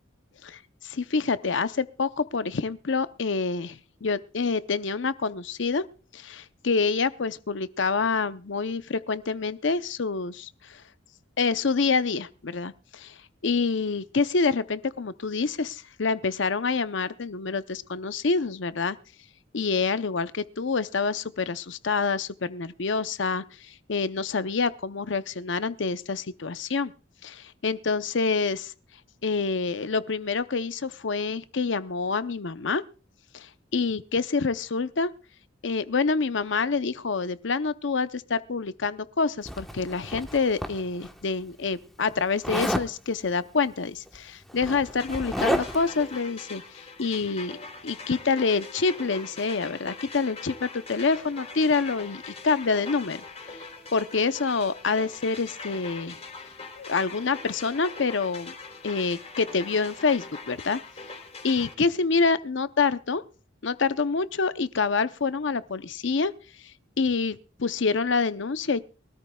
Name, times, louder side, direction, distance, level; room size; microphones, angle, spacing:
voice 1, 0.4-5.8 6.1-10.8 11.4-19.0 19.5-26.9 27.2-28.7 29.2-32.8 33.3-35.1 35.6-47.6 47.8-56.2 56.8-58.5 58.8-60.8 61.4-63.2 63.6-68.8, left 4 dB, 65° left, 0.7 m, -27 dB
Zipper (clothing), 39.5-41.1 42.4-42.9 44.1-44.2 44.5-45.9, equal, ahead, 1.1 m, -30 dB
sound 1, 45.0-61.7, left 4 dB, 30° left, 3.6 m, -42 dB
23.0 x 13.5 x 2.3 m
head